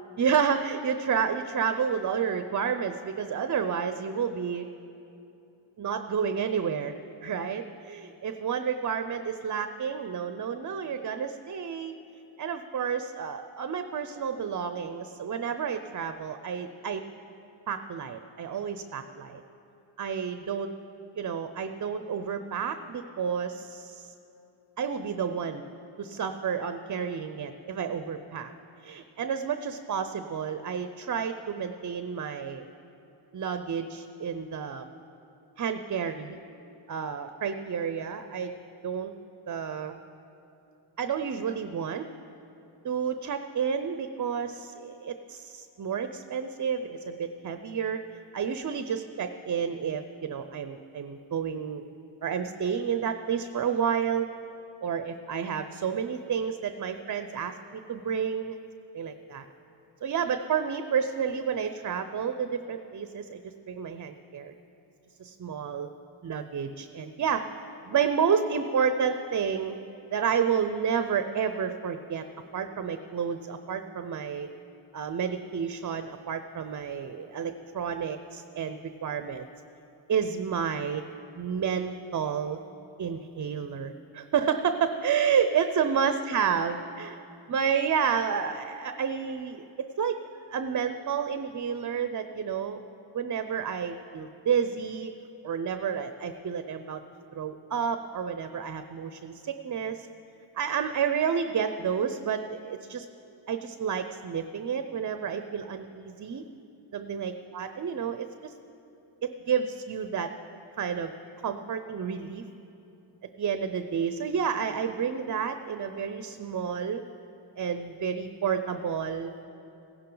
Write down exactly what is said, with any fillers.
Yeah, you tra- you travel with all your requirements because otherwise you will be not going anywhere, right? If one requirement is lacking, no, no, no, you're gonna stay. And of course, uh, on my personal belongings, whenever I travel, I I pack light. I always pack light. I don't, you know, I don't overpack because I will be the one to suffer on carrying it if I overpack. And as much as possible, I try to maintain my luggage in the hand carry uh, criteria. I don't uh, I don't usually want to check in because it's more expensive. It's a bit heavier. I usually just check in if you know I'm I'm going or I'm staying in that place for a while, or if I have so many things that my friends ask me to bring, something like that. So yeah, but for me personally, when I travel to different places, I just bring my hand carry. It's just a small luggage, and yeah, my most important thing that I will never ever forget, apart from my clothes, apart from my uh, medication, apart from my electronics and requirements, is my mental inhaler. It's a must have. My yeah, I it's like a menthol inhaler that you know whenever I feel dizzy or whenever I I feel like I'm about to throw up or whenever I have motion sickness. I am I rarely get those, but it's just I just like sniffing it whenever I feel uneasy, something like that. And you know, it's just it gives you that kind of comforting relief at the end of the day. So yeah, I, I bring that in a very small and very portable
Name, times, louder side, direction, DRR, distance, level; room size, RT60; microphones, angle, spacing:
voice 1, 0.2-4.7 5.8-6.9 7.2-11.9 12.4-17.0 17.7-19.4 20.0-20.7 21.2-24.1 24.8-25.7 26.0-28.5 28.8-32.6 33.3-34.9 35.6-36.4 36.9-38.6 38.8-39.1 39.5-39.9 41.0-42.1 42.8-48.0 48.3-51.8 52.2-54.3 54.8-58.6 58.9-59.5 60.0-64.5 65.2-65.9 66.2-67.4 67.9-69.8 70.1-72.2 72.5-74.5 74.9-79.5 80.1-81.0 81.4-82.6 83.0-87.2 87.5-90.2 90.5-92.8 93.1-95.1 95.4-97.0 97.3-100.1 100.6-103.1 103.5-106.4 106.9-108.5 109.2-110.3 110.8-111.1 111.4-112.4 113.4-117.0 117.6-119.3, right 7 dB, 40° right, 9 dB, 0.5 m, -30 dB
16.0 x 11.5 x 3.9 m, 2.9 s
cardioid pair, 65°, 47 cm